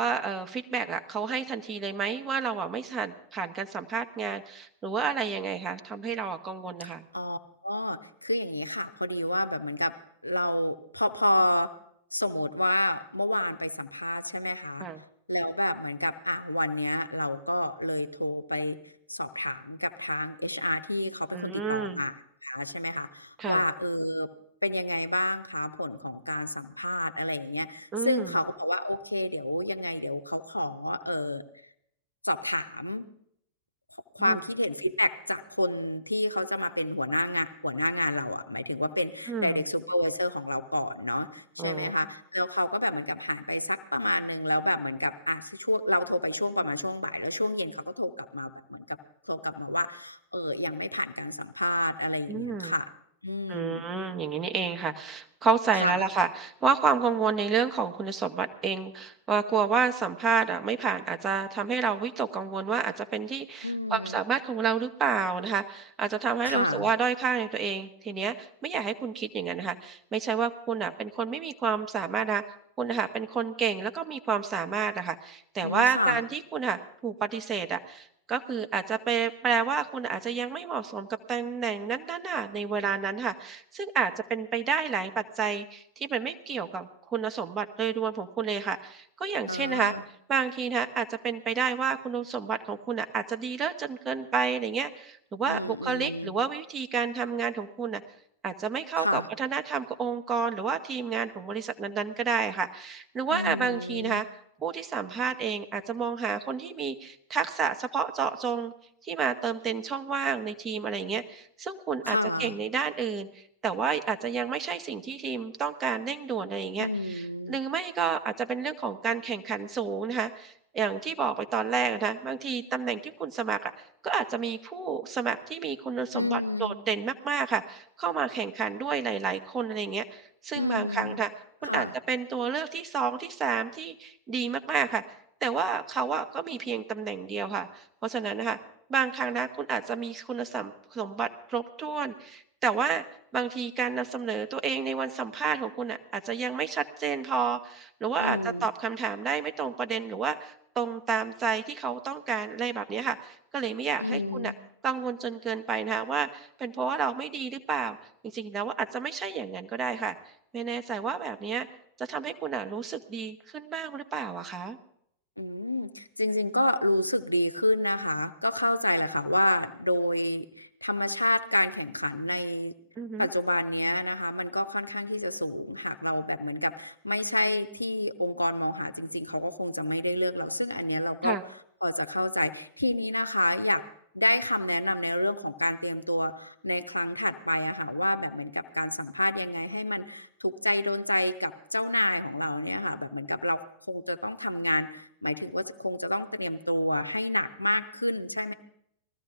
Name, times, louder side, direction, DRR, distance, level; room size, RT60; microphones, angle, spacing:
voice 1, 0.0-7.1 14.8-15.0 21.3-22.0 23.4-23.6 27.9-28.4 34.2-34.4 39.3-39.6 41.6-41.9 52.3-52.7 53.5-72.4 72.8-89.9 90.3-98.0 98.4-104.3 104.6-108.7 109.0-117.2 117.5-123.7 124.0-131.3 131.6-135.0 135.4-138.6 138.9-143.0 143.3-154.5 154.8-158.0 158.3-160.1 160.5-161.7 162.0-164.8 173.0-173.3 181.2-181.4, right 6 dB, 25° right, 6 dB, 1.2 m, -30 dB
voice 2, 6.8-9.9 10.2-11.7 12.1-14.9 15.3-18.8 19.1-22.1 22.4-24.3 24.6-31.4 32.2-33.0 34.1-49.0 49.3-52.9 53.2-53.9 55.8-55.9 63.6-64.2 66.4-66.9 75.6-76.2 89.4-90.0 95.5-96.3 99.0-99.3 103.3-104.2 112.0-112.5 116.8-117.6 126.1-126.8 130.5-131.2 131.6-131.9 148.2-148.7 154.0-154.5 165.4-172.7 173.2-181.4 181.8-183.8 184.1-198.5, left 1 dB, 85° left, 9 dB, 0.6 m, -29 dB
20.0 x 14.5 x 3.5 m, 0.69 s
figure-of-eight pair, 90°, 0 cm